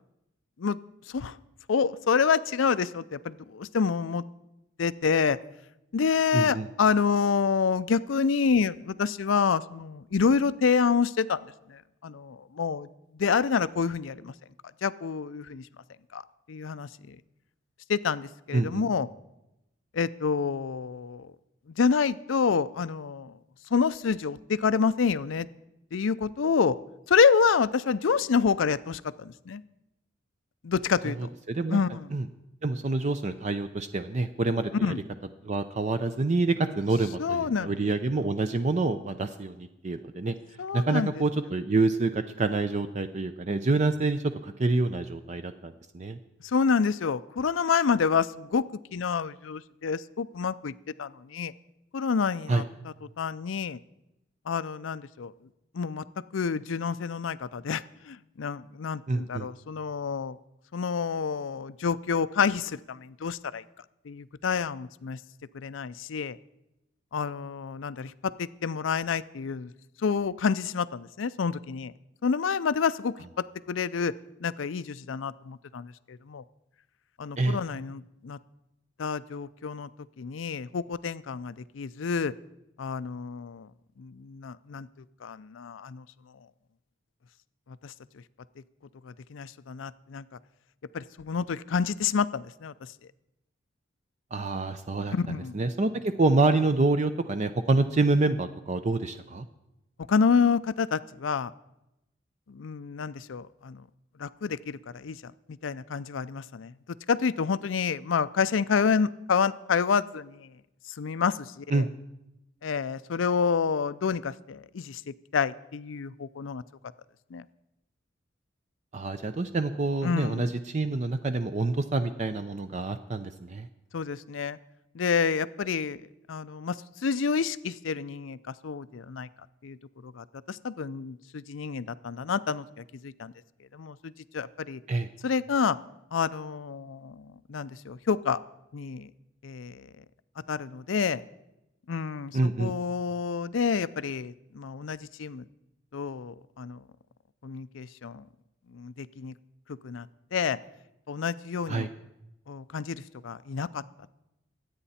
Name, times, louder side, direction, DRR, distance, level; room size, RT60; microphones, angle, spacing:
voice 1, 1.7-4.2 4.8-5.4 5.9-11.4 11.7-12.9 13.1-14.3 14.8-15.6 16.1-16.2 16.5-17.2 17.9-19.1 19.9-21.3 21.8-23.3 23.7-25.5 25.9-26.8 27.1-29.6 30.6-31.2 31.7-32.1 34.8-35.0 37.2-37.7 40.6-41.2 46.4-48.6 48.9-50.7 51.0-51.5 51.9-52.6 53.2-53.8 54.5-55.3 55.7-56.0 56.3-60.4 60.7-63.6 64.1-65.2 65.5-66.4 67.1-69.7 70.0-71.9 72.2-74.1 74.4-76.4 77.2-78.4 79.0-79.9 80.2-82.3 82.8-83.7 84.0-84.9 85.2-86.0 87.8-87.9 89.0-90.2 90.9-92.7 95.1-95.5 100.1-101.5 102.5-103.8 104.2-105.3 105.6-106.7 107.1-110.5 111.0-111.8 112.6-116.6 117.3-117.5 120.0-120.5 123.9-124.6 124.9-126.0 126.3-128.4 128.6-129.3 129.6-129.8 130.0-133.3 133.7-134.8 135.2-135.8 136.1-138.4 138.7-139.1 139.4-139.9 140.5-141.2 141.9-145.4 145.9-146.8 147.4-148.2 148.7-149.3 149.8-150.1 150.3-150.6 151.1-151.9 152.5-153.8, left 6 dB, 85° left, 16 dB, 0.5 m, -28 dB
voice 2, 6.3-6.7 18.5-18.8 31.5-31.8 32.1-32.2 32.6-34.9 35.4-40.3 40.7-46.2 52.5-52.6 59.1-59.5 77.4-77.6 94.3-95.1 95.5-99.5 111.7-111.9 118.9-123.7 134.9-135.1 142.3-142.7 151.7-151.9, right 3 dB, 40° right, 9 dB, 0.5 m, -27 dB
23.5 x 9.0 x 4.2 m, 0.90 s
head